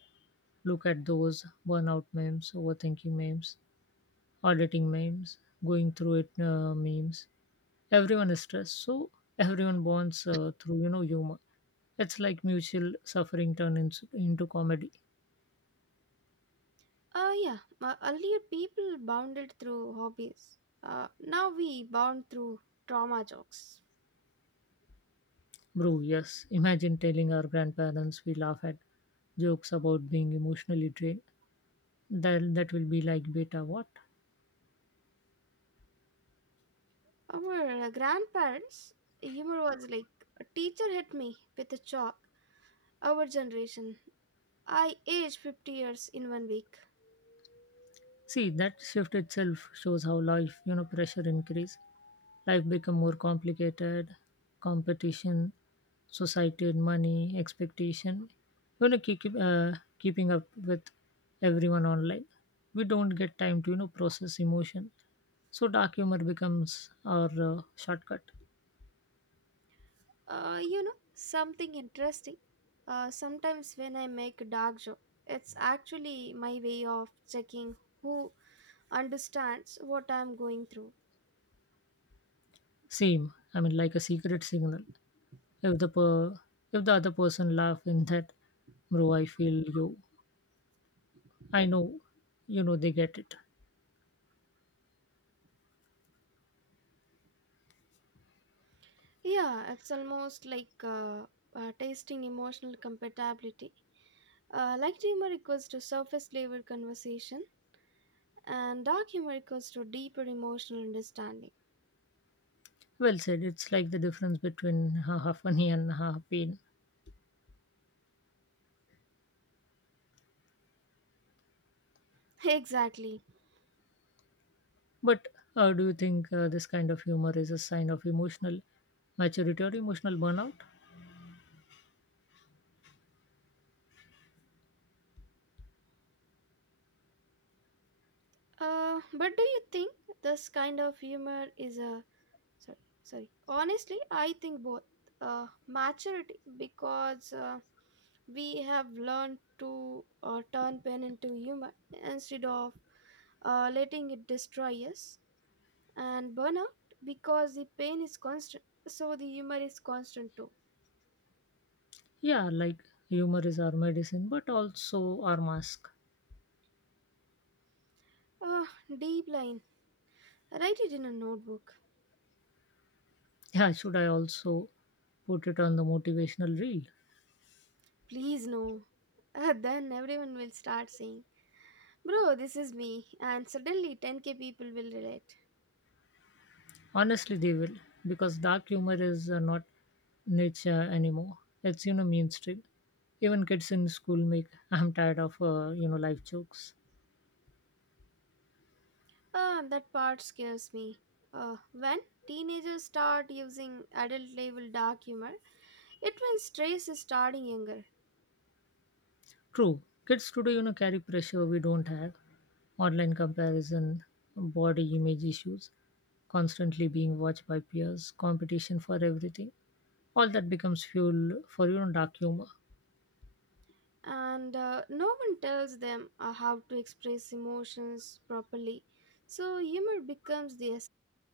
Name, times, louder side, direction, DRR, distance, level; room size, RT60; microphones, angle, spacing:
voice 1, 0.6-3.5 4.4-5.3 5.6-7.2 7.9-9.1 9.4-11.4 12.0-14.9 25.7-28.8 29.4-31.2 32.1-33.8 48.3-51.7 52.5-54.1 54.6-55.5 56.1-58.3 58.8-60.8 61.4-62.3 62.7-64.9 65.5-68.2 82.9-84.9 85.6-86.4 86.7-88.3 88.9-90.0 91.5-92.0 92.5-93.4 113.0-116.6 125.0-125.2 125.6-128.6 129.2-130.5 130.9-131.4 162.2-162.8 163.1-165.8 173.5-174.7 175.3-176.9 186.9-189.6 190.3-191.4 191.6-192.6 193.2-196.7 209.5-209.8 210.1-212.1 212.8-214.0 214.4-215.6 216.3-219.5 220.2-222.5, left 2 dB, 80° left, 0.9 m, -30 dB
voice 2, 17.1-20.3 20.8-22.6 22.9-23.7 37.3-38.9 39.2-40.0 40.6-42.1 43.0-44.0 44.7-46.8 70.3-72.4 72.9-75.0 75.3-77.8 78.0-78.3 78.9-80.9 91.4-91.5 99.2-101.3 101.5-103.7 104.5-107.5 108.5-111.5 122.4-123.2 138.6-139.9 140.2-142.0 143.1-144.8 145.2-147.6 148.3-152.7 153.4-155.2 156.0-156.7 157.0-158.6 158.9-160.5 168.4-169.6 170.5-171.6 178.1-178.8 179.3-181.2 181.6-185.2 199.3-200.9 201.3-205.4 205.7-207.8 224.0-228.8 229.3-230.9, right 3 dB, 75° right, 1.3 m, -34 dB
sound 1, 47.0-53.9, left 2 dB, 60° left, 5.1 m, -62 dB
open air
head